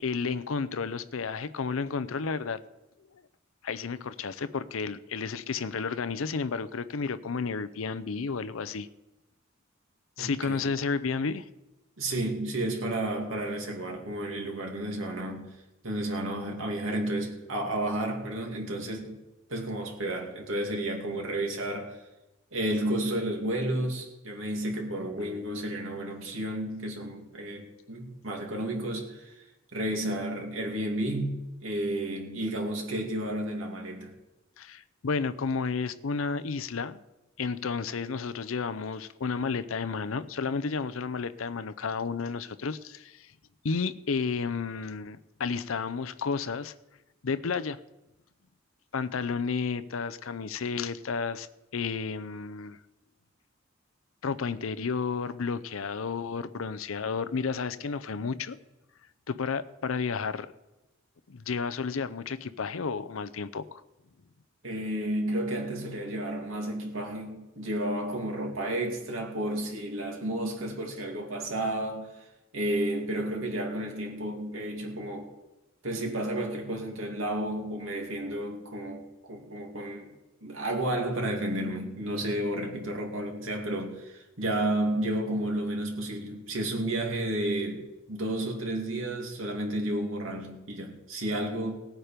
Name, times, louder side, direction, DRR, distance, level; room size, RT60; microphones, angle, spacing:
voice 1, 0.0-2.6 3.6-8.9 10.2-11.4 34.6-37.0 37.4-43.3 43.6-46.7 47.2-47.8 48.9-51.5 51.7-52.8 54.2-58.6 59.3-60.5 61.3-63.8, left 5 dB, 80° left, 14 dB, 0.6 m, -32 dB
voice 2, 10.2-10.6 12.0-15.5 15.8-19.2 19.5-22.0 22.5-29.4 29.7-34.1 64.6-72.1 72.5-75.3 75.8-80.1 80.4-91.7, right 1 dB, 75° right, 0 dB, 2.7 m, -32 dB
18.5 x 9.0 x 5.1 m, 1.0 s
head